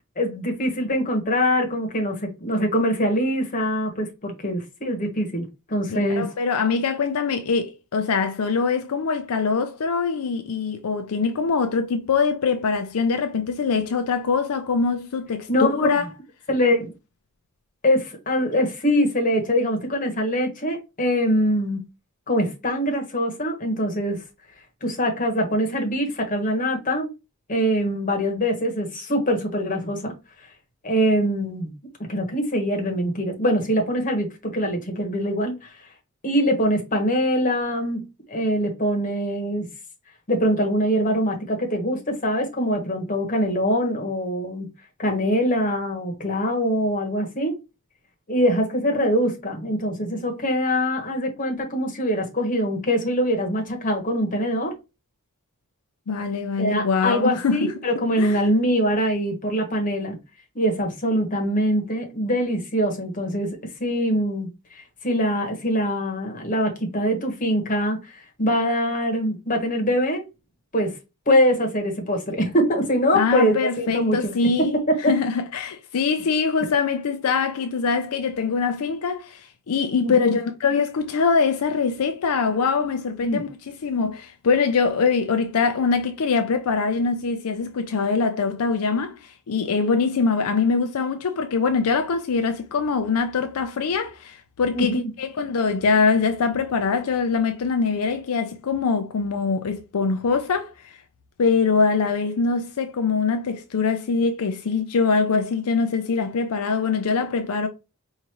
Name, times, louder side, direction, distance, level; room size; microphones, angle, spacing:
voice 1, 0.2-6.3 15.5-15.9 16.5-16.9 17.8-21.8 22.3-24.2 24.8-27.1 27.5-30.1 30.8-31.7 32.1-35.7 36.2-39.7 40.3-44.7 45.0-47.5 48.3-54.7 56.6-60.2 60.5-70.2 70.7-70.9 71.3-74.3 74.9-75.1 80.0-80.3 83.2-83.4 94.7-95.1, equal, 35° left, 1.2 m, -23 dB
voice 2, 5.9-16.1 56.1-57.7 58.2-58.4 73.1-74.8 75.1-101.0 101.4-107.7, left 5 dB, 80° left, 0.5 m, -23 dB
4.7 x 2.7 x 2.9 m
head